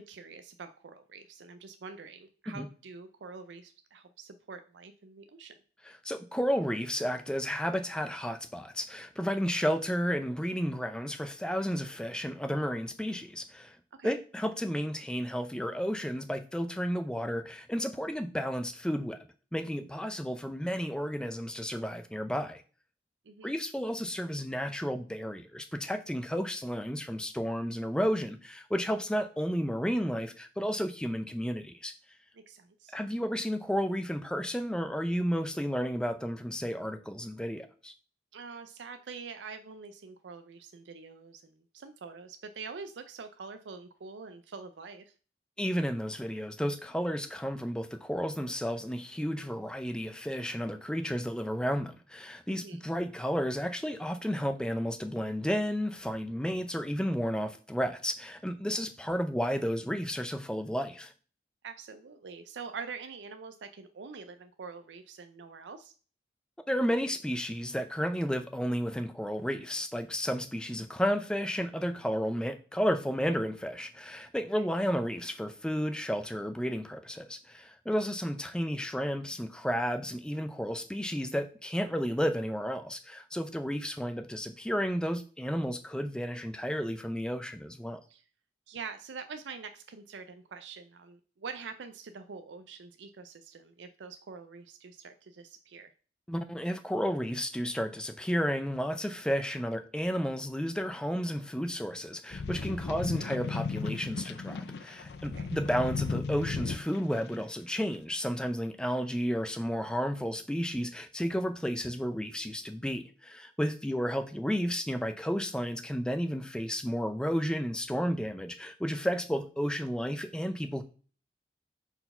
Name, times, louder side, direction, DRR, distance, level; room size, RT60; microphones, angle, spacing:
voice 1, 0.0-5.6 14.0-14.1 23.2-23.5 32.3-33.0 38.3-45.1 52.5-52.8 58.7-58.8 61.6-65.9 74.6-74.7 88.1-88.2 88.7-95.9 105.3-105.5, right 5 dB, 90° right, 9 dB, 0.5 m, -45 dB
voice 2, 5.9-13.8 14.0-19.2 19.5-22.6 23.4-31.9 32.9-37.9 45.6-61.1 66.7-88.0 96.3-120.8, equal, 5° left, 9 dB, 0.4 m, -32 dB
sound 1, 102.3-107.2 107.8-107.9, left 4 dB, 65° left, 0.5 m, -35 dB
4.5 x 4.0 x 5.4 m, 0.38 s
head